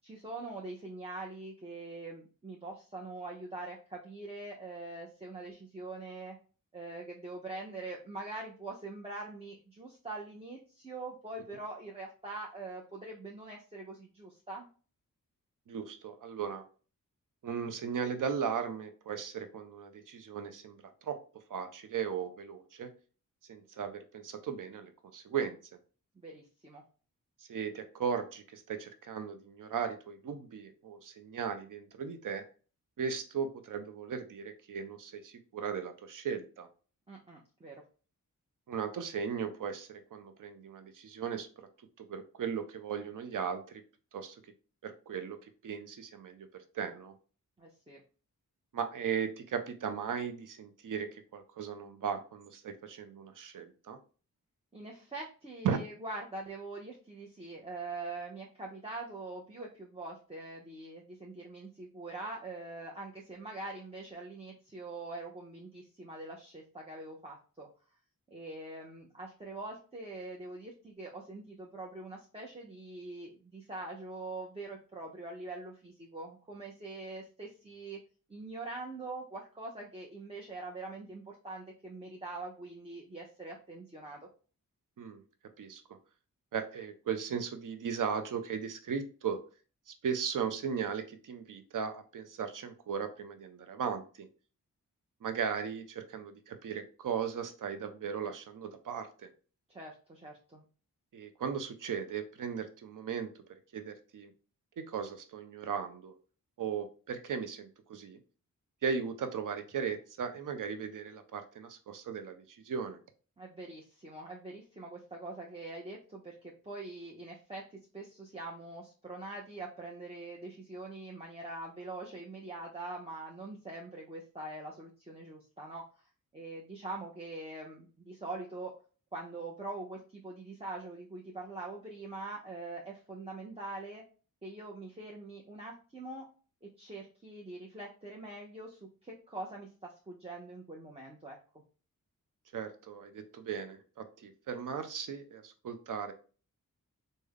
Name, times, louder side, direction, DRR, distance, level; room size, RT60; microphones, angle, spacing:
voice 1, 0.0-6.4 6.7-14.7 26.2-26.8 37.1-37.8 47.6-48.0 54.7-67.7 68.3-78.0 78.3-84.3 99.7-100.6 113.4-125.9 126.3-128.7 129.1-134.0 134.4-136.3 136.8-141.4, right 2 dB, 15° right, -3 dB, 0.6 m, -43 dB
voice 2, 15.7-16.6 17.4-21.2 21.5-22.9 23.5-25.6 27.5-32.4 33.0-36.7 38.7-41.7 42.0-43.8 44.1-44.4 44.8-47.1 48.7-54.0 55.6-55.8 85.0-85.2 85.6-85.8 86.5-89.4 89.9-94.3 95.2-99.3 101.1-103.3 103.7-104.3 104.8-106.1 106.6-108.2 108.8-113.0 142.5-146.1, right 7 dB, 65° right, 8 dB, 0.6 m, -37 dB
3.3 x 2.1 x 3.6 m, 0.37 s
cardioid pair, 65°, 34 cm